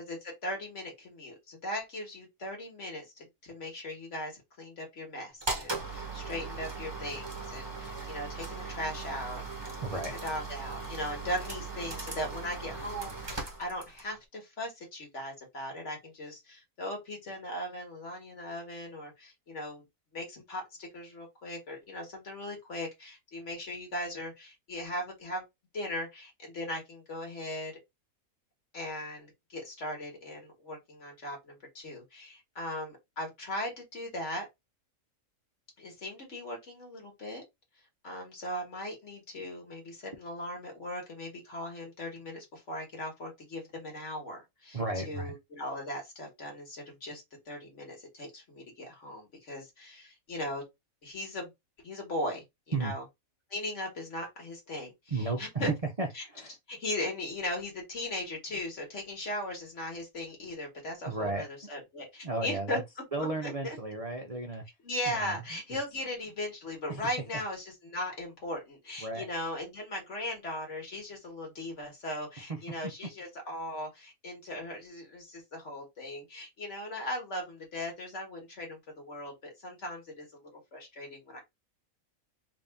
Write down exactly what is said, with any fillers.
it's a thirty-minute commute, so that gives you thirty minutes to to make sure you guys have cleaned up your mess, and straightened up your things, and, you know, taken the trash out, walked the Right. dog out, you know, and done these things so that when I get home, I don't have to fuss at you guys about it. I can just throw a pizza in the oven, lasagna in the oven, or, you know, make some pot stickers real quick, or, you know, something really quick. Do you make sure you guys are you have a have dinner, and then I can go ahead and get started in working on job number two. Um, I've tried to do that. It seemed to be working a little bit. Um, so I might need to maybe set an alarm at work and maybe call him thirty minutes before I get off work to give them an hour Right, right. to get all of that stuff done instead of just the thirty minutes it takes for me to get home because, you know, he's a he's a boy, you Mhm. know. Cleaning up is not his thing. Nope. He and, you know, he's a teenager too, so taking showers is not his thing either, but that's a whole Right. 'nother subject. Oh, You yeah, know? that's they'll learn eventually, right? They're gonna yeah, Yeah, he'll it's get it eventually, but right now it's just not important, you Right. know? And then my granddaughter, she's just a little diva, so, you know, she's just all into her it's it's just the whole thing, you know? And I I love him to death. There's I wouldn't trade him for the world, but sometimes it is a little frustrating when I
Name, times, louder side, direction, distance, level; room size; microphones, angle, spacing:
voice 1, 0.1-9.8 10.0-19.8 20.1-25.4 25.7-27.7 28.7-34.5 35.8-37.4 38.0-44.8 45.1-50.6 51.0-51.5 51.8-53.0 53.5-55.7 56.1-56.2 56.7-62.8 63.2-63.8 64.8-81.4, left 1 dB, 55° left, 2.0 m, -38 dB
sound 1, 5.4-14.1, right 3 dB, 20° right, 1.0 m, -39 dB
voice 2, 9.8-10.1 44.7-45.3 52.7-52.9 55.1-56.5 61.1-61.5 62.2-62.8 63.1-64.6 65.1-65.6 66.9-67.4 69.0-69.3 72.5-72.6, right 3 dB, 45° right, 0.4 m, -34 dB
3.6 x 2.7 x 3.4 m
omnidirectional pair, 1.5 m